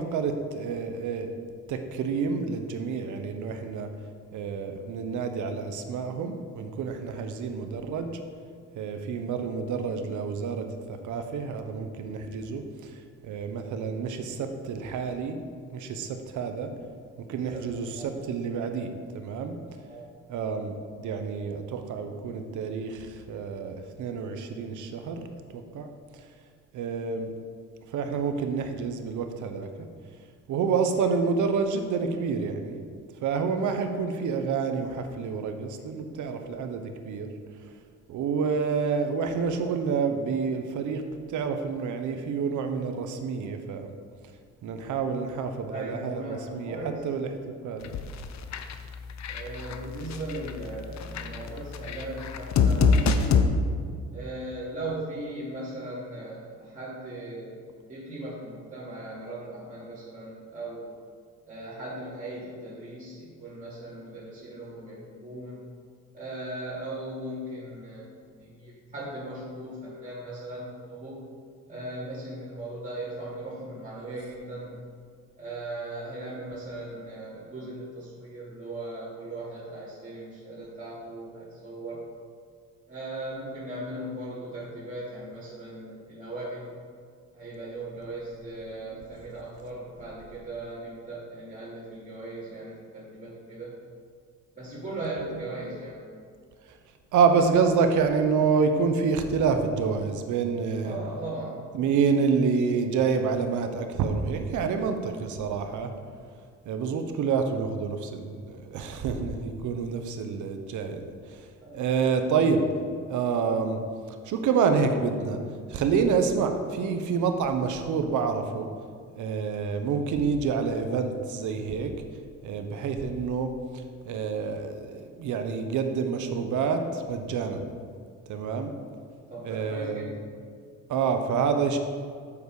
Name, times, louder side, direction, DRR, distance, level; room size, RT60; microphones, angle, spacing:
voice 1, 0.0-1.3 1.7-3.9 4.3-8.1 8.7-10.7 11.0-12.9 13.2-15.4 15.7-16.7 17.3-19.6 20.3-25.9 26.7-27.3 27.9-29.9 30.5-32.9 33.2-37.3 38.1-41.0 41.3-43.9 44.6-47.3 47.6-47.9 97.1-101.0 101.7-105.9 106.7-111.1 111.7-112.6 113.1-113.8 114.3-115.4 115.7-118.7 119.1-121.9 122.4-123.5 124.0-127.7 128.3-128.7 129.4-130.1 130.9-131.8, right 5 dB, 80° right, 7 dB, 1.0 m, -28 dB
voice 2, 17.5-18.1 19.9-20.4 45.7-47.1 49.3-53.4 54.1-57.6 57.9-60.9 61.5-65.6 66.1-68.1 68.4-71.2 71.7-74.8 75.4-82.0 82.9-86.7 87.3-93.7 94.6-96.1 100.8-101.6 111.6-111.8 129.3-130.2, right 1 dB, 25° right, -10 dB, 2.6 m, -38 dB
sound 1, 47.8-48.3 48.5-48.7 49.2-49.8 50.1-50.5 51.0-53.4, left 5 dB, 65° left, 0.7 m, -23 dB
8.3 x 7.1 x 4.8 m, 2.1 s
cardioid pair, 90°, 30 cm